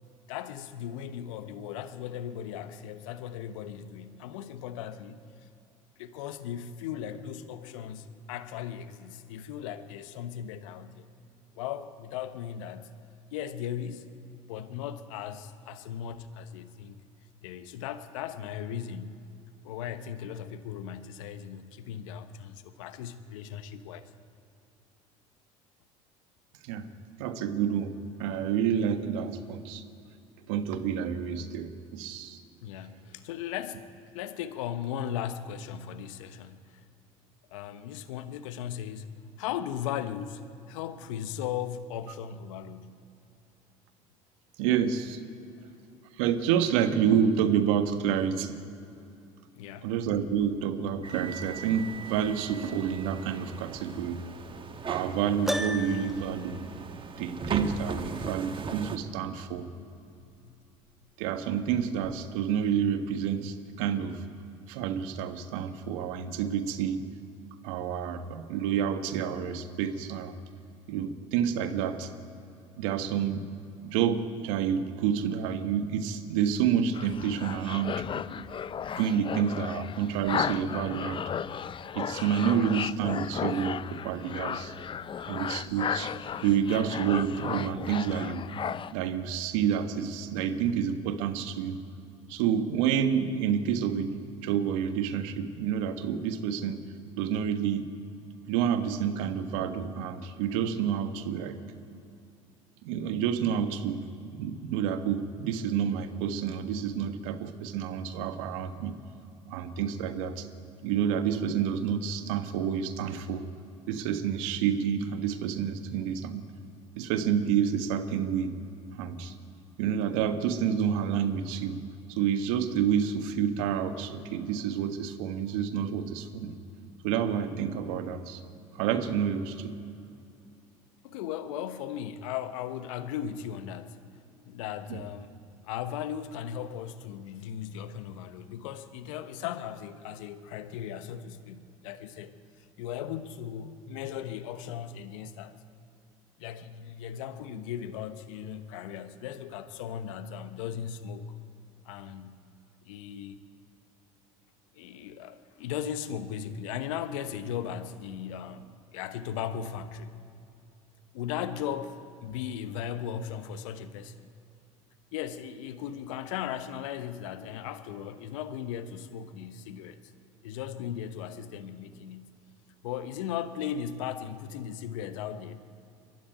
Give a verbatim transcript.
That is the way the, of the world. That is what everybody accepts. That's what everybody is doing. And most importantly, because they feel like those options actually exist. They feel like there's something better out there. Well, without knowing that, yes, there is, but not as as much as they think there is. So that's that's my reason for why I think a lot of people romanticize, you know, keeping their options open, at least relationship wise. Yeah, that's a good one. I really like that point. The point of view that you raised there. It's, Yeah. So let's let's take um one last question for this session. Um, this one this question says, how do values help resolve option overload? yes, like just like you talked about clarity, Yeah. or just like you talked about clarity, I think values should fall in that kind of category. Our values, what we really value, the things that we value, the things we stand for. There are some things that does not really represent the kind of values that we stand for, our integrity, our loyalty, our respect, and you know, things like that. There are some job that you go to that you it's there's so much temptation around doing the things that are contrary to your value. It might not really stand with your way properly as with, with, with regards to what you value and things that you that you see that is that you think is important to you. So when in the case of a job or a relationship, you know that oh this person does not really you don't have the same kind of value and you just know how to like you, know, you just know how to know that oh this is not my person or this is not the type of person I want to have around me and things like that. You know that this person does not stand for what you stand for. This person is shady and this person is doing this and this person behaves a certain way and you know that, that those things don't align with you. So it's just a way to filter out okay this is what is for me, this is not what is for me. So that's what I think about that. I'd like to know yours too. Okay, well, well, for me, I, I would agree with you on that. That um, our values can help us to reduce the option overload because it help it serves as a as a criteria, so to speak. Like you said, you are able to measure the options against that. Like the example you gave about children careers. Let's look at someone that um, doesn't smoke and he he, uh, he doesn't smoke basically, and he now gets a job at the um, at a tobacco factory. Would that job be a viable option for such a person? Yes, it, it could. You can try and rationalize it that eh, after all, he's not going there to smoke the cigarettes. He's just going there to assist them in making it. But is he not playing his part in putting the cigarettes out there?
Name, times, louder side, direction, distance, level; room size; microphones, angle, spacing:
voice 1, 0.3-5.2 6.0-11.1 11.6-12.9 13.3-14.1 14.5-17.0 17.4-19.3 19.6-24.1 32.6-36.8 37.5-39.1 39.4-43.0 49.5-49.9 60.2-60.6 79.7-79.9 131.0-134.0 134.5-135.3 135.6-145.5 146.4-151.3 151.8-152.4 152.9-153.4 154.7-160.1 161.1-164.3 165.1-170.0 170.4-172.4 172.8-175.6, left 9 dB, 75° left, 1.1 m, -37 dB
voice 2, 27.2-27.9 28.2-29.8 30.5-32.4 44.6-45.2 46.2-48.6 49.8-54.2 54.9-56.7 57.2-59.7 61.2-64.2 64.7-67.0 67.6-70.4 70.9-72.1 72.8-73.4 73.8-78.0 79.0-81.2 81.9-84.7 85.2-86.1 86.4-88.5 88.9-91.8 92.3-94.1 94.4-96.8 97.2-97.9 98.5-101.6 102.8-104.0 104.3-109.0 109.5-110.5 110.8-113.5 113.9-116.4 117.0-118.5 119.0-119.3 119.8-121.8 122.1-126.5 127.0-128.4 128.7-129.7 134.9-135.0, right 8 dB, 70° right, 1.5 m, -29 dB
sound 1, 51.0-59.0, right 4 dB, 30° right, 1.5 m, -38 dB
Piano, 55.5-56.3, equal, ahead, 1.4 m, -32 dB
sound 2, 76.9-88.9, left 8 dB, 30° left, 0.5 m, -35 dB
22.5 x 13.5 x 9.2 m
hypercardioid pair, 70°, 17 cm